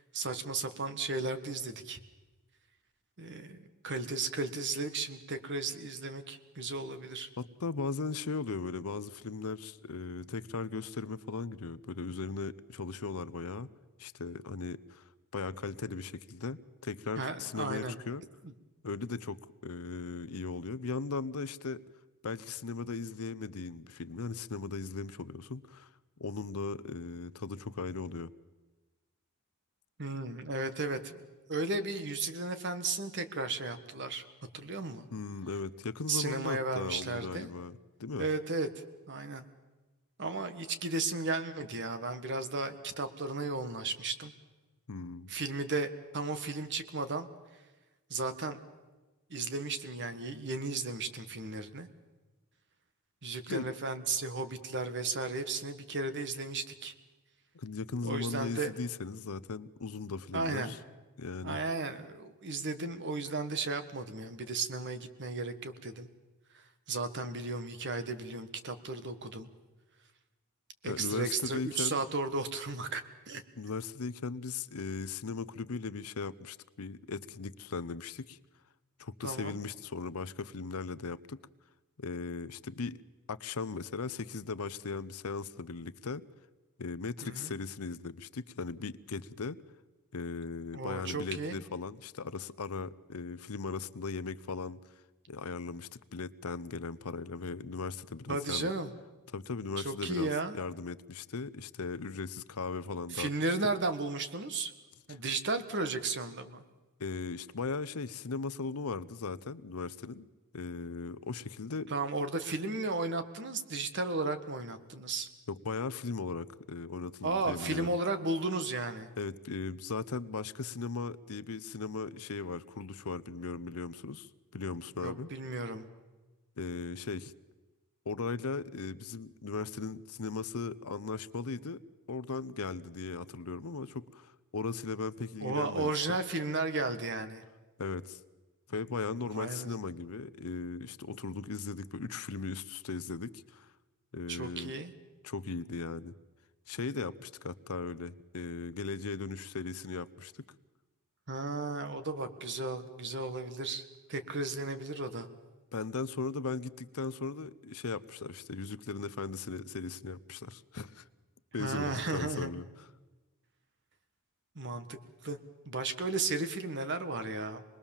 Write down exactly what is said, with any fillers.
saçma sapan şeyler de izledik. E, kalitesi kalitesi izledik. Şimdi tekrar izle- izlemek güzel olabilir. Hatta bazen şey oluyor, böyle bazı filmler e, tekrar gösterime falan giriyor. Böyle üzerine çalışıyorlar bayağı. İşte hani bayağı kaliteli bir şekilde tekrar Ha, sinemaya aynen. çıkıyor. Öyle de çok e, iyi oluyor. Bir yandan da işte belki sinemada izleyemediğin bir filmi hani sinemada izlemiş oluyorsun. Onun da e, tadı çok ayrı oluyor. Hmm, evet evet. Öyle bir Yüzüklerin Efendisi'ni tekrar şey yaptılar. Hatırlıyor musun? Hmm, evet, yakın zamanda Sinemaya hatta oldu vermişlerdi. galiba, değil mi? Evet evet. Aynen. Ama hiç gidesim gelmedi ya. Ben biraz daha kitaplarına yoğunlaşmıştım. Hmm. Filmi de tam o film çıkmadan zaten izlemiştim yani ye- yeni izlemiştim filmlerini. Bir Yüzüklerin de Efendisi, Hobbitler vesaire hepsini bir kere de izlemiştik. yakın, yakın O zamanda yüzden de izlediyseniz zaten uzun da aynen. filmler yani. Aynen. izledim. O yüzden de şey yapmadım yani. Bir de sinemaya gitmeye gerek yok dedim. Zaten biliyorum, hikayede biliyorum. Kitapları da okudum. Ya Ekstra ekstra üç üniversitedeyken saat orada oturmak. üniversitedeyken biz e, sinema kulübüyle bir şey yapmıştık. Bir etkinlik düzenlemiştik. Çok da Tamam. sevilmişti. Sonra başka filmlerle de yaptık. E, işte bir akşam mesela sekizde başlayan bir seansla birlikte e, Hı Matrix hı. serisini izlemiştik. Yani bir gecede e, bayağı O hani çok biletli iyi. falan, işte arası ara e, film arasında yemek falan e, ayarlamıştık biletten gelen parayla ve üniversitede biraz Hadi yardım. canım. Tabii tabii, üniversitede Çok iyi biraz ya. yardım etmişti. İşte ücretsiz kahve falan Filmleri dağıtmıştık. nereden bulmuştunuz? Dijital projeksiyonda mı? Ee, işte bayağı şey, sinema salonu vardı zaten üniversitenin. Ee, o şekilde, Tamam, orada film mi oynattınız, dijital olarak mı oynattınız? yok, bayağı film olarak e, oynatıldığını Aa, film biliyorum. olarak buldunuz yani. Evet, e, zaten başka sinema diye bir sinema şeyi var, kuruluş var, bilmiyorum, biliyor musunuz? Biliyor musun abi? Yok, bilmiyorum. Ee, şey, orayla e, bizim üniversitenin sineması anlaşmalıydı. Oradan geldi diye hatırlıyorum ama çok orasıyla ben pek O ilgilenmemiştim. orijinal filmler geldi yani. Evet. Ve bayağı normal Vay be. sinema gibi. Ee, işte oturduk izledik. Böyle üç filmi üst üste izledik. Çok Ee, iyi. çok iyiydi yani. Şey de yapmıştık hatta öyle. Ee, Geleceğe Dönüş serisini yapmıştık. Ha, o da bak güzel güzel olabilir. Tekrar izlenebilir o da. Benden sonra da, ben gittikten sonra da şey yapmışlar, işte Yüzüklerin Efendisi'ni serisini yapmışlar. Mezun olduktan Ha. sonra. Mantıklı. Başka öyle seri film neler var ya?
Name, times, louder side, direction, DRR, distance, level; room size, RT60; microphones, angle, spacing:
voice 1, 0.0-2.0 3.2-7.3 17.2-18.0 18.4-18.5 30.0-31.2 31.5-34.3 34.5-35.1 36.1-37.5 38.2-38.7 39.1-39.5 40.2-44.3 45.3-47.3 48.1-48.6 49.3-51.9 53.2-56.9 58.0-58.7 60.3-60.7 61.4-66.1 66.5-69.5 70.8-73.4 79.2-79.6 87.2-87.6 90.7-91.6 98.3-98.9 99.8-100.6 103.1-104.7 105.1-106.6 111.9-115.3 117.2-119.1 125.0-125.8 135.4-137.4 139.3-139.7 144.3-144.9 151.3-153.8 154.1-155.3 161.6-162.5 164.6-165.0 165.2-165.4 165.7-167.6, right 3 dB, 55° right, 10 dB, 1.6 m, -34 dB
voice 2, 7.4-13.7 14.0-15.0 15.3-18.2 18.8-21.8 22.2-25.9 26.2-28.3 35.1-38.2 44.9-45.3 53.5-53.7 57.5-60.8 61.2-61.6 70.8-72.0 73.6-78.4 79.0-81.4 82.0-83.0 83.3-86.2 86.8-89.6 90.1-94.8 95.3-98.7 99.3-103.3 107.0-110.3 110.5-111.9 115.6-118.0 119.2-124.3 124.5-125.3 126.6-127.3 128.1-131.8 132.1-136.2 137.8-138.2 138.7-143.7 144.1-144.7 145.2-146.1 146.7-150.3 155.7-161.0 161.5-162.7, left 4 dB, 75° left, 16 dB, 0.7 m, -38 dB
26.5 x 20.5 x 7.3 m, 1.2 s
head